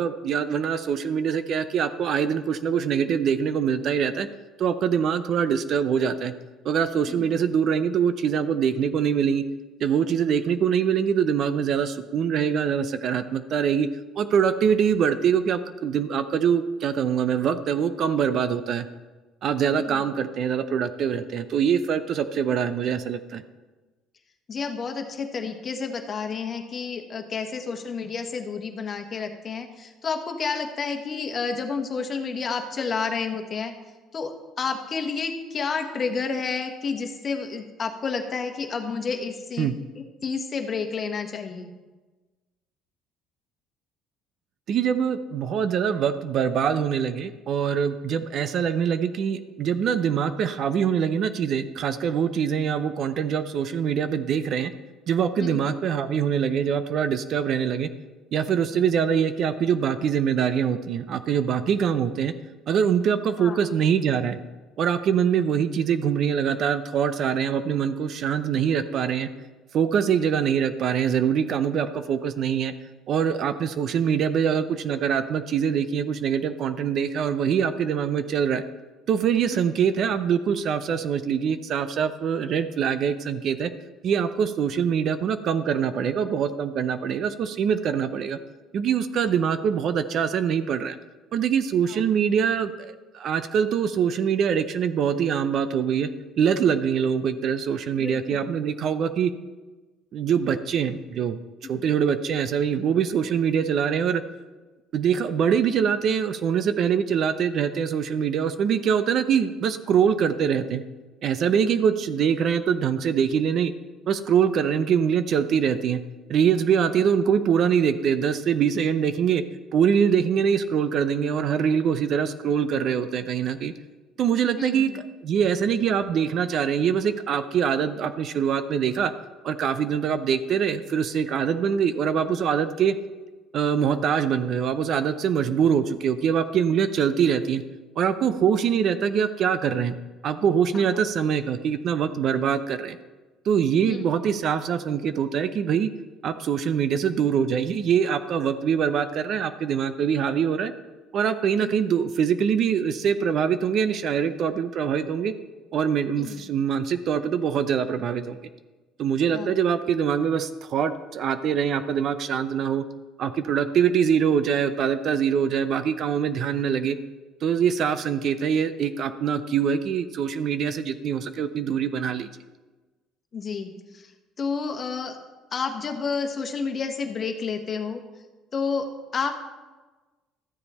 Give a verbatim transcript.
या वरना social media से क्या है कि आपको आए दिन कुछ ना कुछ नेगेटिव देखने को मिलता ही रहता है, तो आपका दिमाग थोड़ा डिस्टर्ब हो जाता है। तो अगर आप सोशल मीडिया से दूर रहेंगे, तो वो चीज़ें आपको देखने को नहीं मिलेंगी। जब वो चीज़ें देखने को नहीं मिलेंगी, तो दिमाग में ज़्यादा सुकून रहेगा, ज़्यादा सकारात्मकता रहेगी और प्रोडक्टिविटी भी बढ़ती है, क्योंकि आपका दिम आपका जो क्या कहूँगा मैं वक़्त है, वो कम बर्बाद होता है। आप ज़्यादा काम करते हैं, ज़्यादा प्रोडक्टिव रहते हैं। तो ये फ़र्क तो सबसे बड़ा है, मुझे ऐसा लगता है। जी, आप बहुत अच्छे तरीके से बता रहे हैं कि अ, कैसे सोशल मीडिया से दूरी बना के रखते हैं। तो आपको क्या लगता है कि अ, जब हम सोशल मीडिया आप चला रहे होते हैं, तो आपके लिए क्या ट्रिगर है कि जिससे व इ आपको लगता है कि अब मुझे इस चीज़ हुँ। इस चीज़ से ब्रेक लेना चाहिए? देखिए, जब बहुत ज़्यादा वक़्त बर्बाद होने लगे और जब ऐसा लगने लगे कि जब ना दिमाग पे हावी होने लगी ना चीज़ें, ख़ासकर वो चीज़ें या वो कंटेंट जो आप सोशल मीडिया पे देख रहे हैं, जब वो आपके हुँ, दिमाग पे हावी होने लगे, जब आप थोड़ा डिस्टर्ब रहने लगे या फिर उससे भी ज़्यादा ये है कि आपकी जो बाकी ज़िम्मेदारियाँ होती हैं, आपके जो बाकी काम होते हैं, अगर उन पे आपका फ़ोकस हाँ। नहीं जा रहा है और आपके मन में वही चीज़ें घूम रही हैं, लगातार थॉट्स आ रहे हैं, आप अपने मन को शांत नहीं रख पा रहे हैं, फ़ोकस एक जगह नहीं रख पा रहे हैं, ज़रूरी कामों पे आपका फ़ोकस नहीं है और आपने सोशल मीडिया पे अगर कुछ नकारात्मक चीज़ें देखी हैं, कुछ नेगेटिव कंटेंट देखा है और वही आपके दिमाग में चल रहा है, तो फिर ये संकेत है, आप बिल्कुल साफ-साफ समझ लीजिए, एक साफ-साफ रेड फ्लैग है, एक संकेत है कि आपको सोशल मीडिया को ना कम करना पड़ेगा, बहुत कम करना पड़ेगा, उसको सीमित करना पड़ेगा, क्योंकि उसका दिमाग पे बहुत अच्छा असर नहीं पड़ रहा है। और देखिए सोशल हाँ। मीडिया अ, आजकल तो सोशल मीडिया एडिक्शन एक बहुत ही आम बात हो गई है, लत लग गई है लोगों को एक तरह से सोशल मीडिया की। बिल्कुल। आपने देखा होगा कि जो बच्चे हैं, जो छोटे-छोटे बच्चे हैं ऐसा नहीं, वो भी सोशल मीडिया चला रहे हैं और देखा बड़े भी चलाते हैं, सोने से पहले भी चलाते रहते हैं सोशल मीडिया। उसमें भी क्या होता है ना कि बस स्क्रॉल करते रहते हैं। ऐसा भी नहीं कि कुछ देख रहे हैं तो ढंग से देख ही लें, नहीं, बस स्क्रॉल कर रहे हैं, उनकी उँगलियाँ चलती रहती हैं। रील्स भी आती है तो उनको भी पूरा नहीं देखते, दस से बीस सेकंड देखेंगे, पूरी रील देखेंगे नहीं, स्क्रॉल कर देंगे और हर रील को उसी तरह स्क्रॉल कर रहे होते हैं कहीं न कहीं। तो मुझे लगता है कि एक ये ऐसा नहीं कि आप देखना चाह रहे हैं, ये बस एक आपकी आदत आपने शुरुआत में देखा और काफ़ी दिनों तक आप देखते रहे, फिर उससे एक आदत बन गई और अब आप उस आदत के अ, मोहताज बन गए हो, आप उस आदत से मजबूर हो चुके हो कि अब आपकी उँगलियाँ चलती रहती हैं और आपको होश ही नहीं रहता कि आप क्या कर रहे हैं। आपको होश नहीं रहता समय का कि कितना वक़्त बर्बाद कर रहे हैं। तो ये एक हुँ। बहुत ही साफ-साफ संकेत होता है कि भई आप सोशल मीडिया से दूर हो जाइए। ये आपका वक़्त भी बर्बाद कर रहा है, आपके दिमाग पे भी हावी हो रहा है और आप कहीं न कहीं दो फ़िज़िकली भी इससे प्रभावित होंगे, यानी शारीरिक तौर पे भी प्रभावित होंगे और में हुँ। फ मानसिक तौर पे तो बहुत ज़्यादा प्रभावित होंगे। तो मुझे लगता है हाँ। जब आपके दिमाग में बस थॉट्स आते रहें, आपका दिमाग शांत ना हो, आपकी प्रोडक्टिविटी ज़ीरो हो जाए, उत्पादकता ज़ीरो हो जाए, बाकी कामों में ध्यान ना लगे, तो ये साफ संकेत है, ये एक अपना क्यू है कि सोशल मीडिया से जितनी हो सके उतनी दूरी बना लीजिए। जी। तो अ, आप जब सोशल मीडिया से ब्रेक लेते हो, तो आप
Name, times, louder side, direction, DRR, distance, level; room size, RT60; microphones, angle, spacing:
voice 1, 0.0-4.3 4.6-6.3 6.6-9.4 9.8-13.9 14.2-18.9 19.4-23.4 39.6-39.8 44.7-54.7 55.1-57.9 58.3-62.3 62.7-64.4 64.8-69.3 69.7-72.7 73.1-78.6 79.1-83.7 84.0-88.4 88.7-91.0 91.3-96.1 96.4-99.3 100.1-101.4 101.7-104.2 104.9-110.8 111.2-113.7 114.1-116.0 116.3-119.4 119.7-123.7 124.2-129.1 129.4-133.0 133.5-137.6 138.0-140.0 140.2-143.0 143.5-145.9 146.2-150.7 151.1-155.3 155.7-158.4 159.0-162.8 163.2-167.0 167.4-172.3, right 7 dB, 55° right, 12 dB, 0.6 m, -24 dB
voice 2, 24.5-33.7 34.1-39.7 40.0-41.7 55.4-55.6 63.4-63.6 79.5-79.7 91.9-92.0 98.0-98.5 101.6-101.9 124.6-124.9 140.7-141.0 143.9-144.1 151.6-151.8 156.2-156.5 159.3-159.5 173.3-174.1 174.4-175.2 175.5-178.0 178.5-178.9 179.1-179.3, left 5 dB, 40° left, 5 dB, 1.3 m, -30 dB
13.0 x 6.9 x 4.3 m, 1.2 s
cardioid pair, 105°, 0 cm